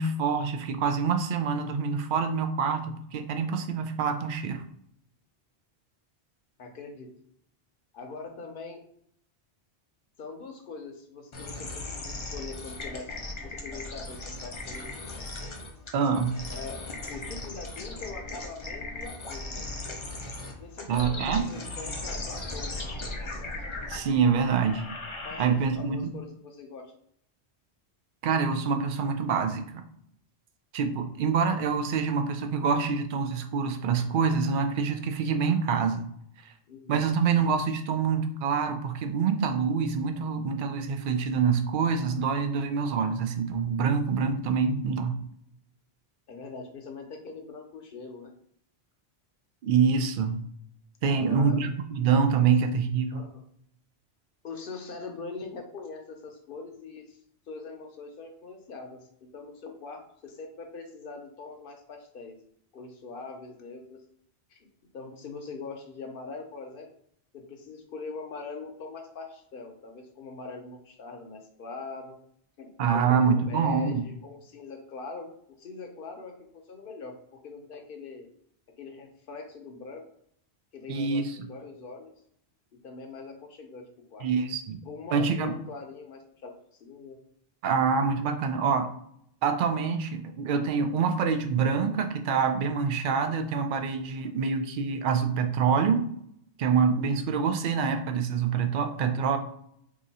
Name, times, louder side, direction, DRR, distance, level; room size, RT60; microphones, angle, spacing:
voice 1, 0.0-4.6 15.9-16.3 20.9-21.4 23.9-24.9 25.4-26.1 28.2-29.8 30.7-36.1 36.9-45.2 49.6-50.4 51.0-53.2 72.8-74.0 80.9-81.4 84.2-84.8 85.1-85.5 87.6-88.9 89.4-96.1 96.6-99.4, right 6 dB, 60° right, 5 dB, 0.6 m, -26 dB
voice 2, 6.6-7.1 7.9-8.8 10.2-13.1 13.4-15.1 16.0-16.1 16.5-16.8 17.1-19.6 20.6-22.8 25.2-26.9 36.7-37.0 46.3-48.3 51.1-51.6 52.4-52.5 53.1-53.4 54.4-57.2 57.5-62.4 62.7-64.0 64.5-64.7 64.9-66.9 67.3-72.2 72.6-75.3 75.6-77.1 77.4-78.3 78.8-80.0 80.7-82.1 82.8-84.3 84.8-87.2, left 4 dB, 60° left, 3 dB, 0.8 m, -42 dB
sound 1, 11.3-25.9, left 2 dB, 40° left, 0.4 m, -38 dB
2.9 x 2.5 x 4.0 m, 0.70 s
omnidirectional pair, 1.1 m